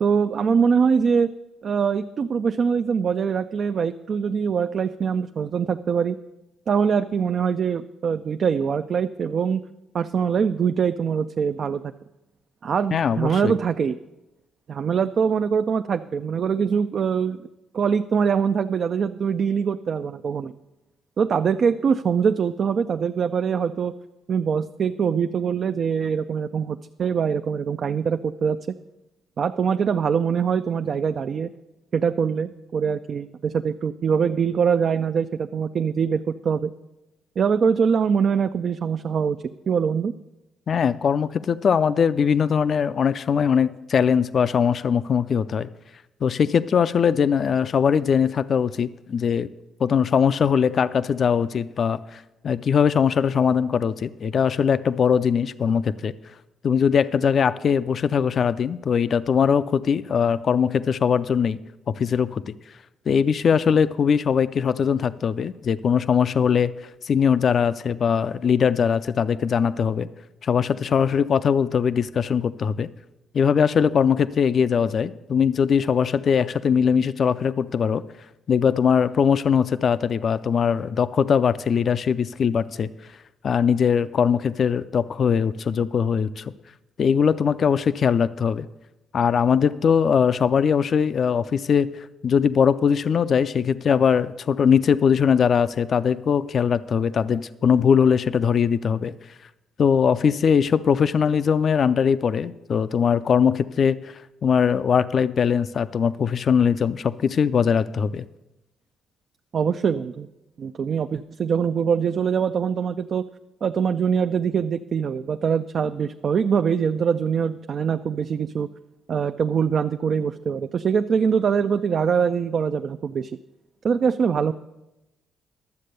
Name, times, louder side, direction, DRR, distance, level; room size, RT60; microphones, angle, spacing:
voice 1, 0.0-1.3 1.6-6.2 6.7-9.6 9.9-11.8 12.6-14.0 14.7-17.4 17.7-20.5 21.2-23.9 24.3-28.6 29.4-31.5 31.9-36.7 37.4-39.4 39.7-40.1 109.5-110.3 110.6-113.2 113.6-118.7 119.1-123.3 123.8-124.5, right 6 dB, 55° right, 9 dB, 0.4 m, -23 dB
voice 2, 12.9-13.6 40.7-45.7 46.2-49.5 49.8-56.1 56.6-61.6 61.9-62.5 63.1-66.7 67.0-70.1 70.4-72.9 73.3-78.0 78.5-82.9 83.4-86.5 87.0-88.7 89.1-99.1 99.8-104.1 104.4-108.3, left 7 dB, 50° left, 14 dB, 0.4 m, -21 dB
11.5 x 7.5 x 6.7 m, 0.96 s
cardioid pair, 90°, 0 cm